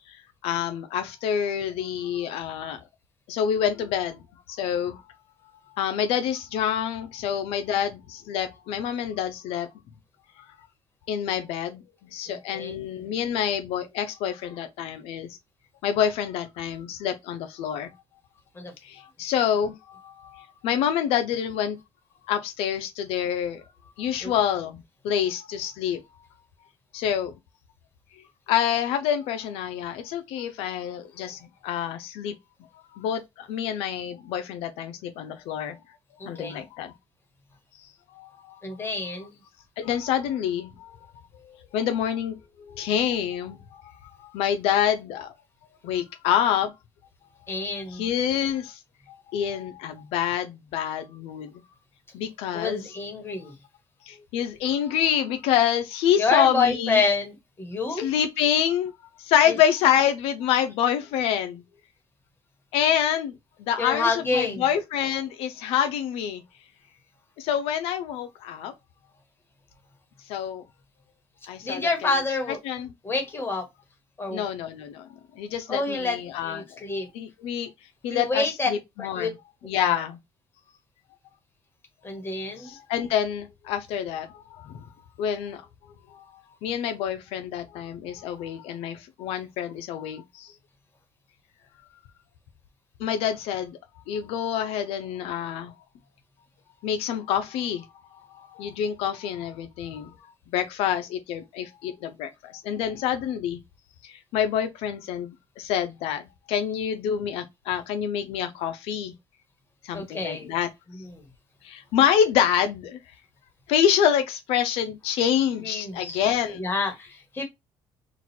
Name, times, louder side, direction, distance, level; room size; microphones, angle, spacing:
voice 1, 0.4-2.8 3.3-4.2 4.5-5.0 5.7-9.7 11.1-11.8 12.1-15.4 15.8-17.9 18.8-21.8 22.3-23.6 24.0-24.8 25.0-26.0 26.9-27.3 28.5-32.3 32.9-35.8 36.3-36.9 38.1-38.6 39.8-41.0 41.4-45.3 45.8-46.7 47.9-48.8 49.1-51.5 52.1-52.9 54.1-57.0 57.9-58.9 59.2-61.6 62.7-63.3 63.6-66.4 67.4-68.7 70.3-70.6 71.5-71.9 72.6-72.9 74.3-75.1 75.4-77.7 78.0-79.3 79.6-80.2 82.5-84.9 85.2-85.6 86.1-86.3 86.6-90.5 93.0-93.8 94.1-95.7 96.8-97.9 98.3-100.1 100.5-103.6 104.0-109.1 109.8-110.7 111.6-113.0 113.7-116.6, left 9 dB, 85° left, 0.6 m, -27 dB
voice 2, 12.3-12.8 18.5-18.7 24.2-24.3 36.2-36.6 38.6-39.3 47.5-48.0 52.5-53.5 56.2-58.1 59.5-59.6 63.8-64.6 71.6-72.6 73.0-73.6 74.2-74.5 75.7-77.1 78.1-78.7 79.0-79.3 79.8-80.0 82.0-82.7 109.9-110.5 110.9-111.2 115.6-116.2 116.6-117.4, left 3 dB, 25° left, 1.6 m, -28 dB
4.0 x 2.4 x 4.2 m
cardioid pair, 105°, 10 cm